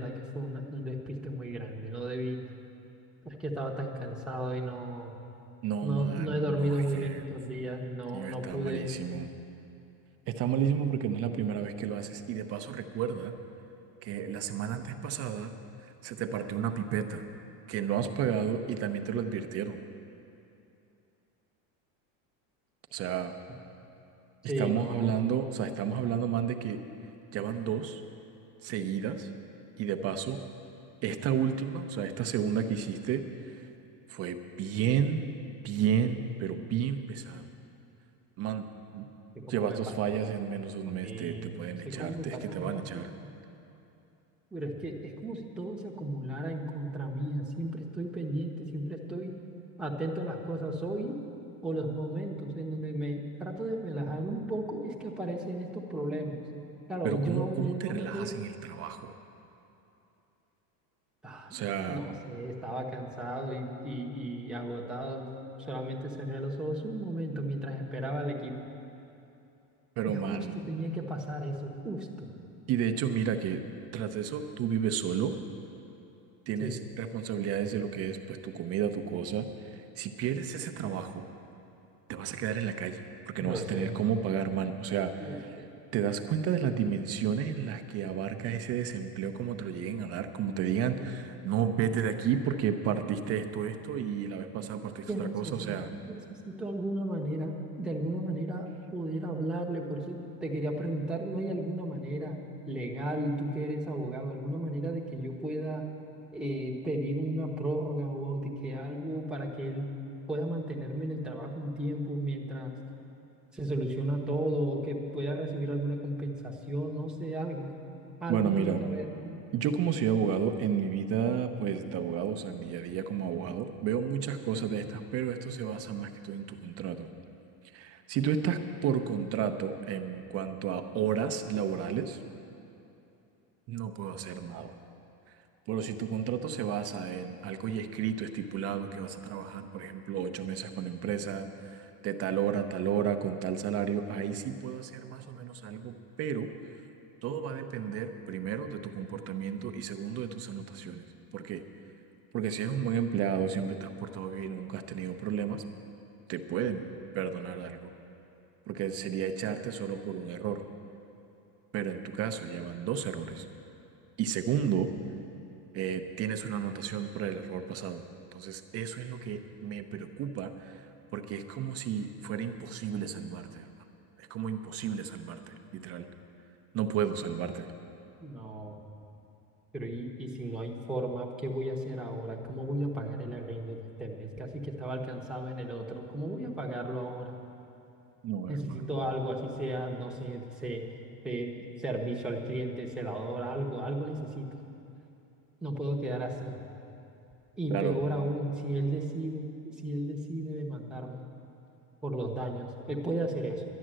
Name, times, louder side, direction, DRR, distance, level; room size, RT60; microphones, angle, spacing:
voice 1, 0.0-2.4 3.2-5.1 5.8-8.9 24.5-25.1 39.3-39.8 40.9-43.0 44.5-49.3 49.8-51.2 51.6-56.4 56.9-58.3 61.2-61.6 61.9-65.3 65.7-68.5 70.0-72.3 76.6-76.8 83.4-83.9 85.2-85.7 95.1-96.2 96.5-102.4 102.7-105.8 106.3-109.8 110.3-112.7 113.5-117.7 118.2-119.3 178.2-178.7 179.7-187.3 188.5-190.8 191.2-194.5 195.6-196.6 197.6-201.2 202.0-203.6, right 1 dB, ahead, -2 dB, 1.0 m, -34 dB
voice 2, 5.6-7.2 8.1-9.3 10.3-13.3 14.0-15.5 15.8-17.2 17.7-19.8 22.9-23.3 24.4-26.8 27.3-28.0 28.6-29.3 29.8-30.4 31.0-33.7 34.1-35.3 35.6-37.5 38.4-38.7 38.9-39.1 39.5-43.1 57.0-59.1 61.5-62.0 70.0-70.6 72.7-73.6 73.9-75.3 76.5-81.2 82.1-85.6 85.9-95.9 118.3-118.8 119.5-127.1 127.7-132.2 133.7-134.7 135.7-146.5 147.2-151.0 151.3-151.6 152.3-155.6 156.3-156.8 157.1-157.9 158.7-160.6 161.7-163.5 164.2-164.9 165.7-168.0 168.3-173.7 174.2-176.1 176.7-177.7 188.2-189.0 197.7-198.0, right 8 dB, 35° right, 7 dB, 0.7 m, -32 dB
11.5 x 10.5 x 7.6 m, 2.8 s
cardioid pair, 155°, 44 cm